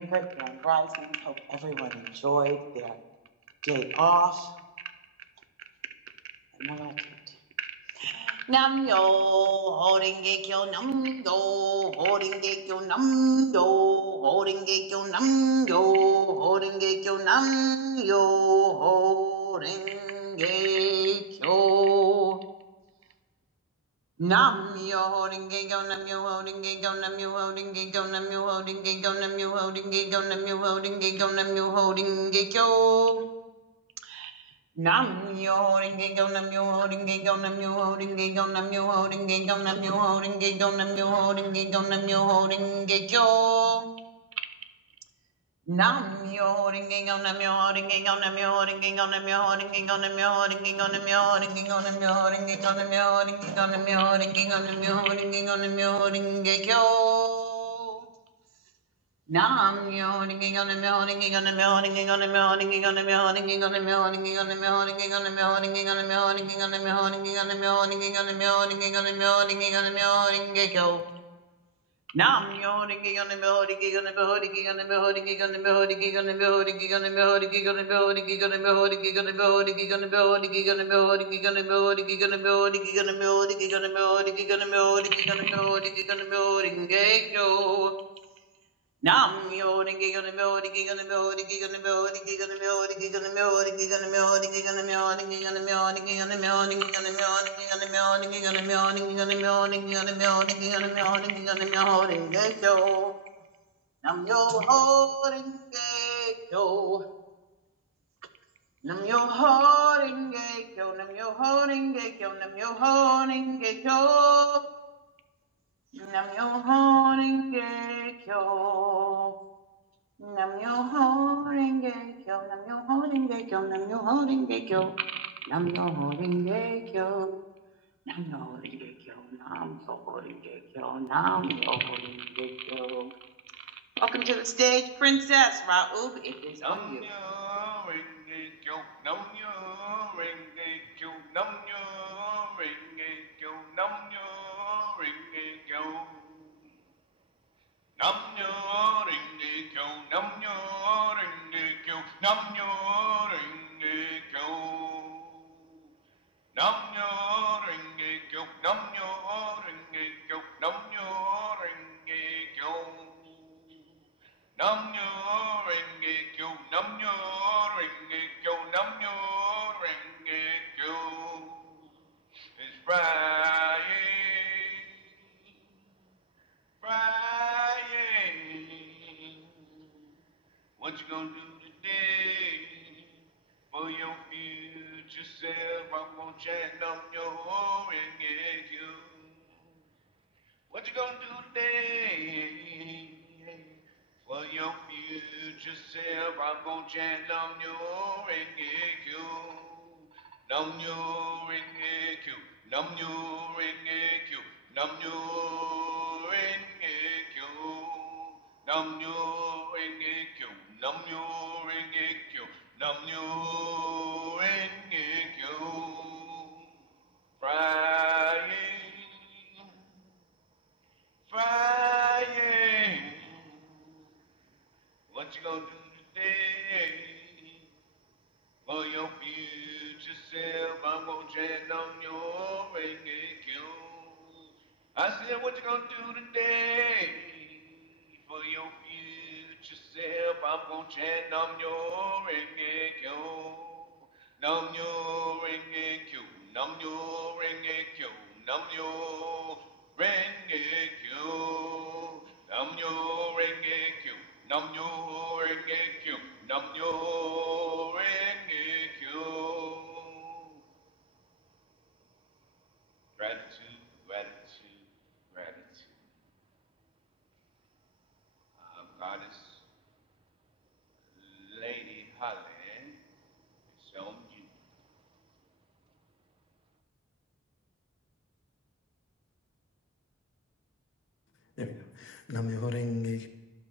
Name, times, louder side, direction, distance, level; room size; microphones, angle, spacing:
voice 1, 0.0-3.0 3.6-4.5 6.6-7.0 7.6-7.7 7.9-22.4 24.2-33.2 34.0-34.4 34.8-43.9 45.7-58.1 59.3-71.0 72.1-87.9 89.0-103.1 104.0-107.0 108.8-114.7 115.9-119.3 120.2-127.4 128.1-133.1 134.0-137.0, right 6 dB, 90° right, 0.5 m, -25 dB
voice 2, 136.6-146.6 148.0-155.8 156.6-163.8 164.6-171.7 172.3-175.1 176.8-179.9 180.8-183.1 183.7-189.3 190.7-193.7 194.3-208.4 208.6-216.7 217.4-219.9 221.3-224.0 225.1-227.6 228.7-234.5 235.0-237.8 238.3-243.9 244.4-249.7 250.0-260.6 263.2-264.8 265.3-265.8 268.6-269.6 271.2-273.0 273.9-274.4, right 4 dB, 25° right, 0.5 m, -33 dB
voice 3, 281.6-283.3, left 3 dB, 65° left, 0.6 m, -34 dB
11.0 x 6.3 x 2.9 m
head